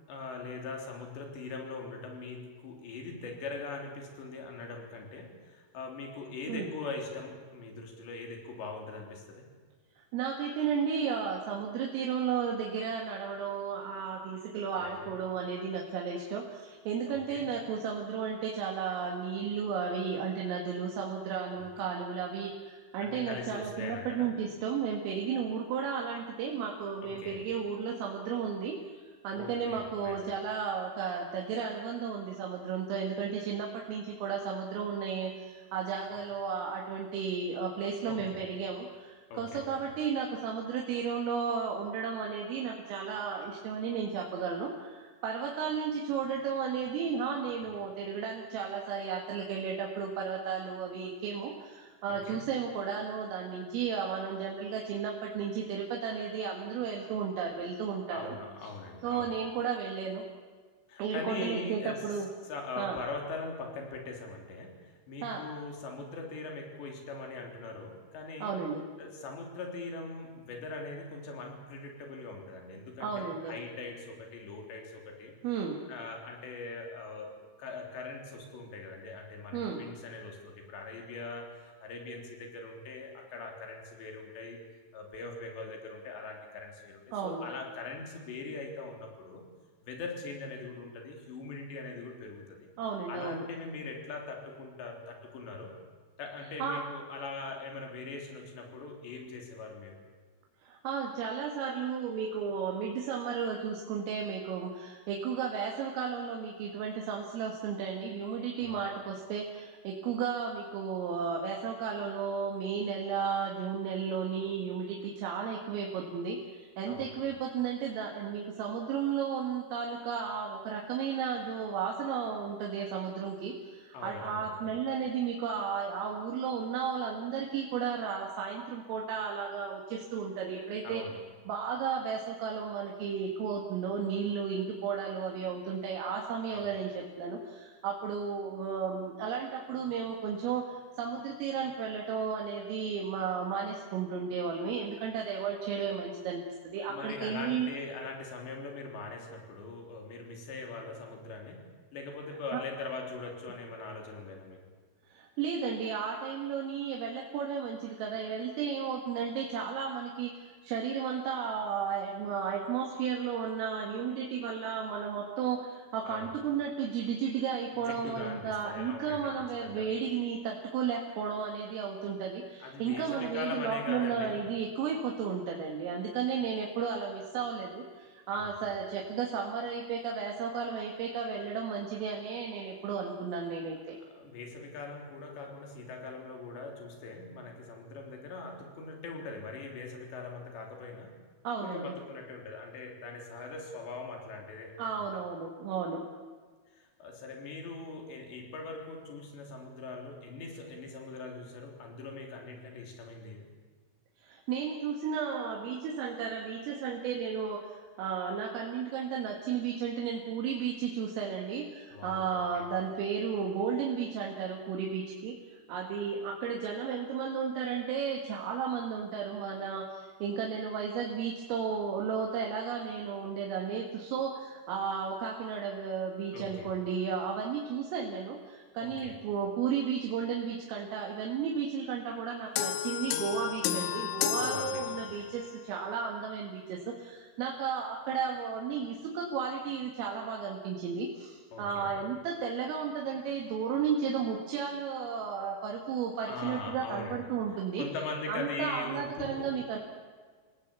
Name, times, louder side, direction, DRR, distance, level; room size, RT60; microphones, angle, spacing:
voice 1, 0.1-9.5 14.8-15.1 17.1-17.5 21.5-21.7 23.0-24.3 27.0-27.4 29.3-30.2 38.1-38.4 39.3-39.8 52.1-52.4 58.1-59.4 60.9-62.1 62.4-68.6 69.0-75.4 75.9-84.6 84.9-89.4 89.8-92.7 93.1-95.8 96.2-100.0 108.6-108.8 116.9-117.4 123.9-124.8 130.8-131.2 136.5-136.7 146.8-151.7 151.9-154.6 166.0-166.4 167.9-169.9 172.6-174.5 178.3-178.8 184.1-191.2 191.6-195.0 196.7-203.5 211.9-212.7 226.3-226.8 228.8-229.2 234.3-235.3 241.5-241.9 246.2-247.3 247.8-249.6, left 3 dB, 60° left, 2 dB, 5.6 m, -41 dB
voice 2, 10.0-28.8 29.2-58.4 59.0-60.2 61.0-62.3 62.8-63.0 65.2-65.5 68.4-68.8 73.0-73.5 75.4-75.8 79.5-79.8 87.1-87.4 92.8-93.4 96.6-96.8 100.6-131.1 131.5-147.7 152.5-152.6 155.1-184.0 191.4-191.9 194.8-196.0 204.2-215.4 215.7-247.8 248.3-249.8, right 7 dB, 90° right, 0 dB, 4.8 m, -34 dB
sound 1, 232.6-235.4, left 11 dB, 85° left, 3.6 m, -32 dB
28.0 x 18.5 x 8.4 m, 1.5 s
omnidirectional pair, 5.7 m